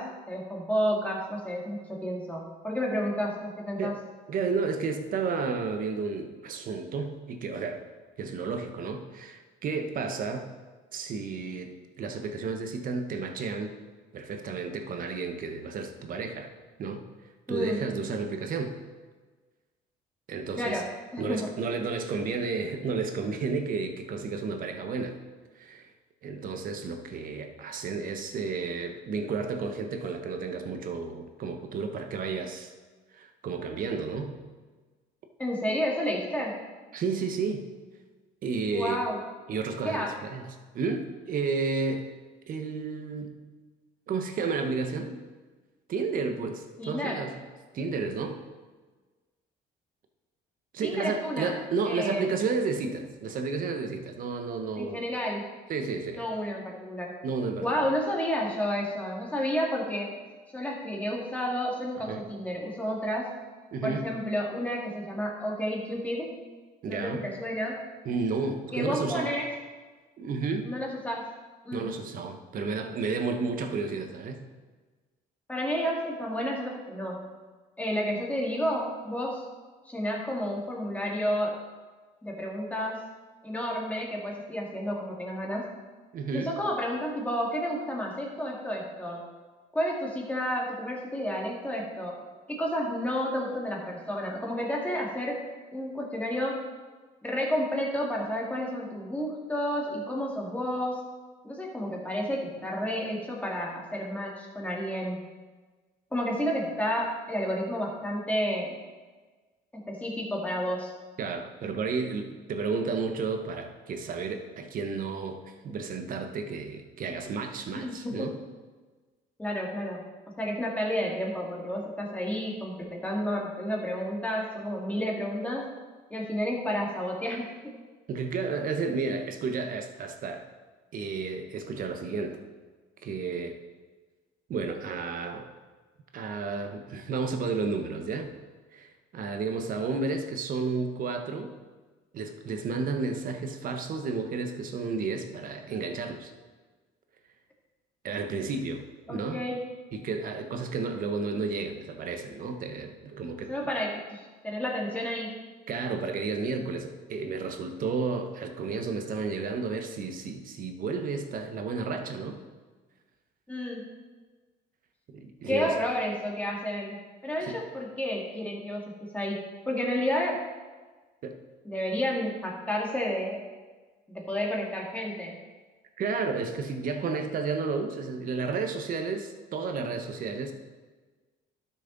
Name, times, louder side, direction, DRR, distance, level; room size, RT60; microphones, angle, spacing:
voice 1, 0.0-3.9 17.5-17.8 20.6-21.5 35.4-36.6 38.7-39.2 39.8-40.1 46.8-47.2 50.8-51.5 51.9-52.3 54.8-55.4 56.1-57.1 57.6-60.1 60.5-63.3 63.8-66.3 66.9-67.8 68.7-69.5 70.6-71.2 71.7-71.9 75.5-77.2 77.8-79.4 79.9-81.6 82.2-83.0 83.4-85.7 86.3-89.2 89.7-92.2 92.5-95.4 95.7-96.6 97.2-101.0 101.4-105.2 106.1-108.8 109.7-110.9 117.7-118.3 119.4-120.0 120.4-125.7 126.1-127.7 149.1-149.6 153.5-155.3 163.5-163.9 165.5-170.4 171.6-173.4 174.1-175.3, equal, 10° left, -2 dB, 2.1 m, -31 dB
voice 2, 4.3-7.8 8.2-10.5 10.9-13.7 14.1-16.5 16.8-17.0 17.5-18.8 20.3-20.8 21.2-25.2 25.6-25.8 26.2-32.7 33.1-34.4 36.9-37.7 38.4-39.0 39.5-42.1 42.5-43.3 44.1-45.2 45.9-47.3 47.7-48.4 50.7-55.0 55.7-56.2 57.2-57.9 62.1-62.2 63.7-64.1 66.8-67.3 68.0-69.3 70.2-70.7 71.7-74.4 86.1-86.5 111.2-118.4 128.1-130.5 130.9-132.4 133.0-133.6 134.5-135.5 136.1-138.3 138.7-141.5 142.1-146.3 148.0-149.4 149.9-153.5 155.7-162.4 165.1-165.8 167.4-167.6 171.2-171.4 176.0-180.5, right 4 dB, 55° right, 6 dB, 1.1 m, -32 dB
12.0 x 6.4 x 4.0 m, 1.3 s
cardioid pair, 110°, 17 cm